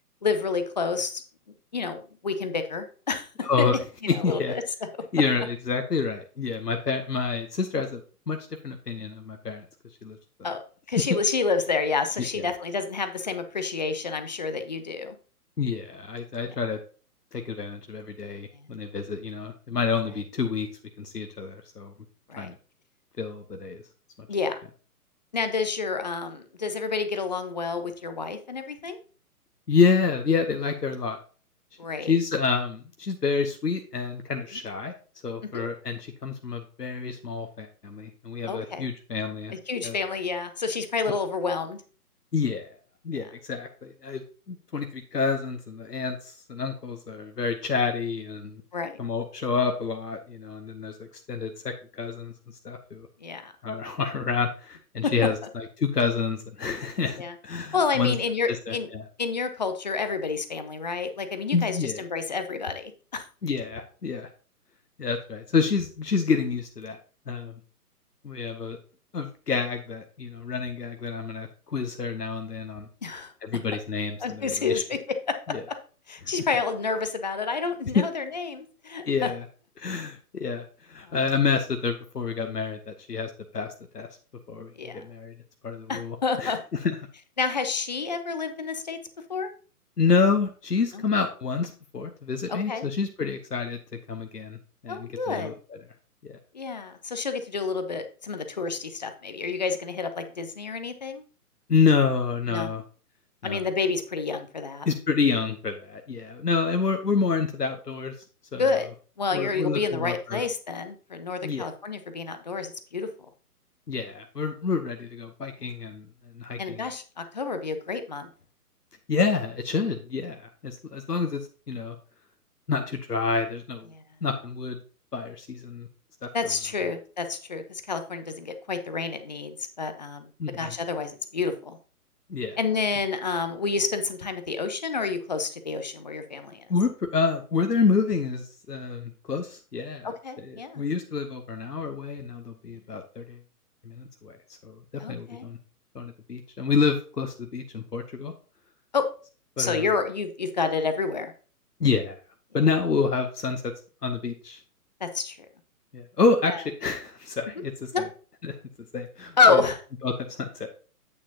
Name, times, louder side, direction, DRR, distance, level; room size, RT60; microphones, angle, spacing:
voice 1, 0.2-1.2 1.7-3.3 3.6-3.7 4.0-4.6 10.4-10.6 10.9-15.2 16.4-16.5 22.3-22.5 24.3-24.6 25.3-29.0 31.8-32.1 35.5-35.6 38.5-38.8 39.7-41.8 48.7-49.0 53.2-53.5 55.0-55.1 57.2-58.9 59.2-63.3 73.0-73.3 74.2-75.0 75.3-75.8 76.1-79.3 81.0-81.1 84.8-85.0 85.9-86.6 87.4-89.0 89.3-89.5 90.9-91.0 92.5-92.8 94.9-95.5 96.5-101.2 102.5-102.7 103.4-104.9 108.6-108.9 109.2-113.1 116.6-118.3 123.9-124.0 126.3-130.3 130.6-131.8 132.6-136.7 140.0-140.8 145.0-145.5 148.9-149.0 149.6-151.3 155.0-155.4 156.5-156.6 157.9-158.0 159.4-159.8, left 5 dB, 30° left, 9 dB, 0.6 m, -29 dB
voice 2, 3.4-3.8 4.1-4.6 5.1-8.0 8.3-8.4 8.6-9.6 10.0-10.2 12.2-12.5 15.6-16.8 17.3-20.7 21.0-21.9 22.4-22.5 23.2-23.8 29.7-31.2 32.0-34.9 35.2-39.5 39.8-40.0 42.3-42.7 43.0-48.6 49.0-52.3 52.6-53.1 53.6-58.1 58.5-59.0 61.5-62.0 63.4-64.3 65.0-67.0 67.3-67.5 68.2-68.8 69.1-72.9 73.4-74.8 75.5-75.6 76.2-76.3 77.9-78.0 79.1-79.4 79.8-84.1 84.5-85.3 85.6-87.0 90.0-93.8 94.1-94.6 94.8-95.5 96.2-96.4 101.7-102.8 103.4-103.6 104.9-108.1 108.5-108.6 109.3-110.4 111.4-111.7 113.9-116.1 116.3-116.8 119.1-122.0 122.7-123.9 124.2-124.8 125.1-125.9 126.2-126.3 130.4-130.7 132.3-132.6 136.7-143.4 143.9-144.4 144.6-145.6 145.9-148.3 149.6-149.8 151.8-152.2 152.5-153.7 154.0-154.6 155.9-157.9 158.4-158.6 158.9-159.4 160.0-160.7, left 5 dB, 85° left, 6 dB, 0.9 m, -28 dB
8.4 x 6.9 x 2.8 m, 0.39 s
figure-of-eight pair, 135°, 46 cm